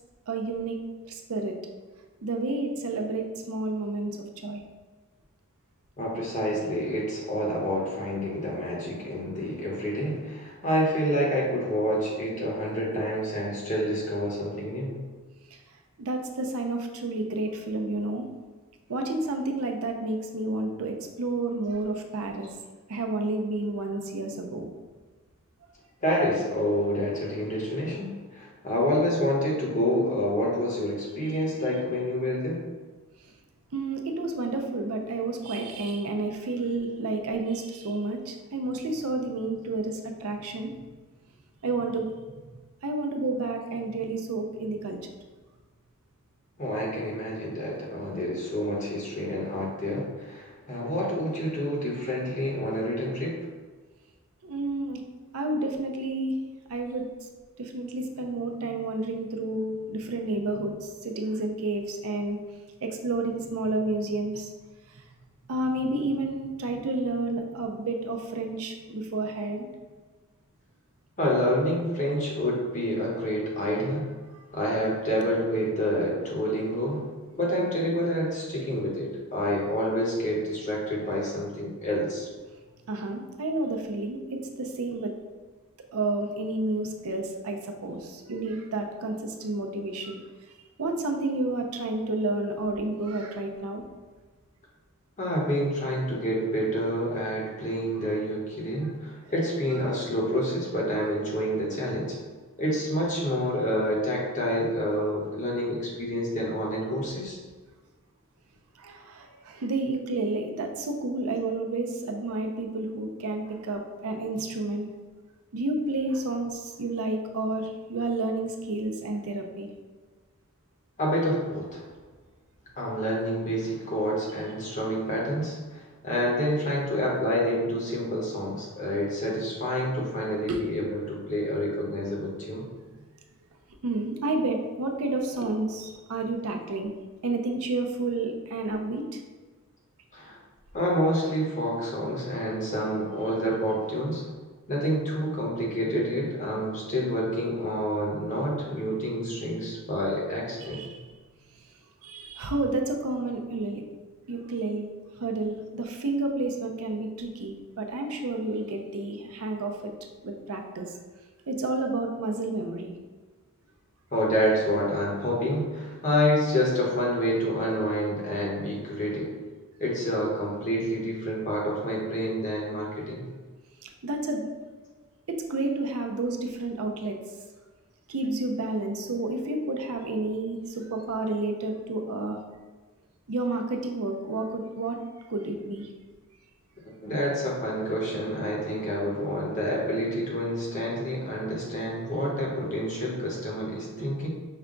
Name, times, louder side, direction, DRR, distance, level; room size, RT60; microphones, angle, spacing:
voice 1, 0.3-0.8 1.1-1.6 2.2-4.6 15.5-15.6 16.0-18.3 18.9-22.5 22.9-24.7 33.7-40.7 41.6-42.5 42.8-45.0 54.4-55.0 55.3-56.4 56.7-57.1 57.6-62.4 62.8-64.5 64.9-65.0 65.5-69.7 74.3-74.4 82.9-85.1 85.9-90.2 90.8-93.8 108.8-114.9 115.5-119.7 130.5-130.7 133.8-136.9 137.2-139.2 150.6-151.1 152.0-153.8 154.3-154.9 155.2-159.9 160.2-160.9 161.5-162.9 173.8-174.5 175.3-177.2 178.1-182.4 183.3-185.9 193.9-194.3, right 2 dB, 80° right, 3 dB, 0.6 m, -30 dB
voice 2, 6.0-15.0 26.0-32.6 46.6-53.4 71.2-74.1 74.5-77.1 77.4-82.3 95.2-102.2 102.6-107.4 121.0-121.8 122.7-132.7 140.1-140.4 140.7-144.3 144.7-150.8 164.1-169.4 169.8-173.3 187.0-194.3, equal, 35° left, -3 dB, 1.1 m, -28 dB
5.5 x 2.3 x 3.7 m, 1.3 s
head